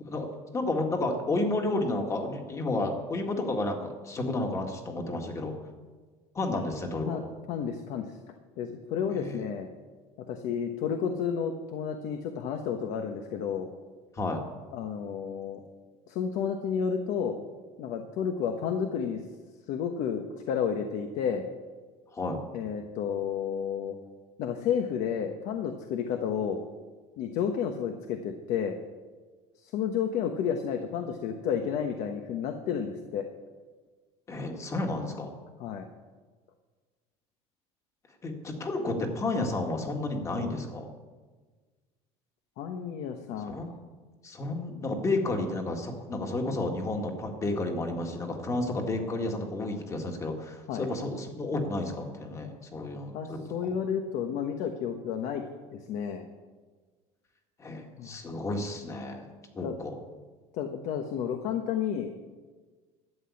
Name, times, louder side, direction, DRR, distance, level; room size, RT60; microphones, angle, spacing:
voice 1, 0.1-5.5 6.3-7.2 9.1-9.5 14.1-14.4 22.1-22.4 34.3-35.3 38.2-40.9 43.5-43.7 44.2-53.4 57.6-59.3 59.5-59.9, left 2 dB, 20° left, 3 dB, 1.9 m, -31 dB
voice 2, 7.5-8.1 8.6-9.7 10.3-13.7 14.7-15.6 16.1-17.4 17.8-19.2 19.7-21.5 22.5-23.9 24.4-26.6 27.2-28.8 29.6-33.3 35.6-35.9 42.6-43.5 50.7-50.9 53.1-55.4 55.7-56.2 58.0-58.1 59.6-59.7 60.5-62.1, left 7 dB, 65° left, 5 dB, 1.2 m, -31 dB
12.5 x 7.8 x 9.7 m, 1.4 s
cardioid pair, 150°, 14 cm